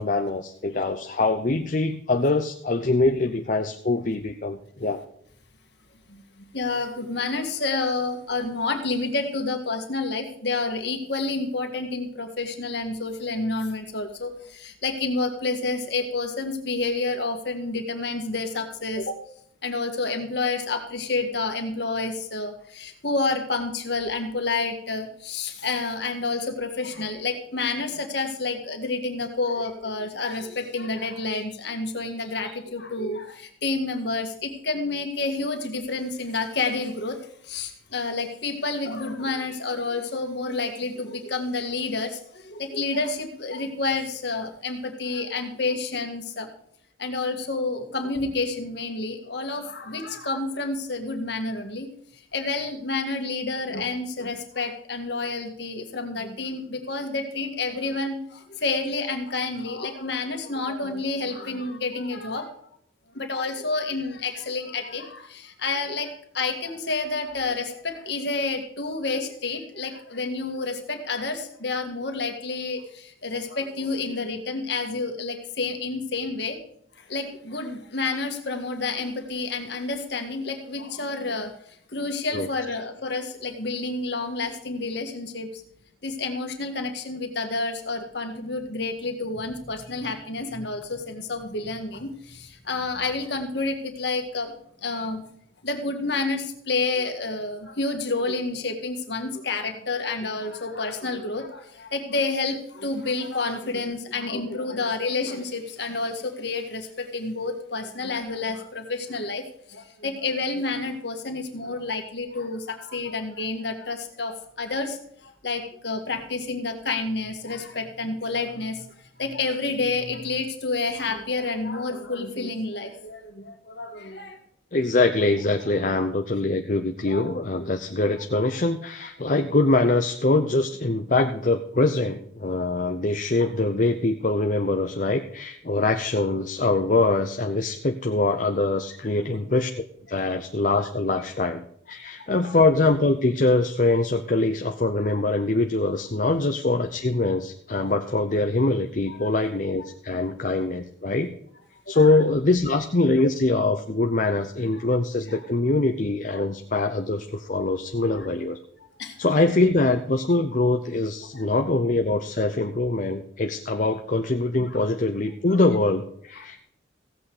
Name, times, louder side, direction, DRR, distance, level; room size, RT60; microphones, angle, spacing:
voice 1, 0.0-5.0 82.3-82.5 124.7-139.7 140.1-151.3 151.9-158.6 159.2-166.6, left 2 dB, 40° left, 5 dB, 0.7 m, -23 dB
voice 2, 6.1-19.2 19.6-37.2 37.4-46.5 47.0-51.9 52.3-62.6 63.1-76.6 77.0-85.6 86.0-94.5 94.8-95.3 95.6-118.9 119.2-124.4 127.0-127.8 135.7-135.8 139.3-139.4 140.3-140.4 142.4-142.6 149.1-149.3 150.1-150.2 151.9-152.1 155.3-155.4 157.6-157.7 159.0-159.3 161.3-161.5 164.7-164.8 165.5-165.6 166.4-166.5, left 3 dB, 55° left, 5 dB, 2.0 m, -29 dB
15.5 x 8.4 x 4.9 m, 0.67 s
head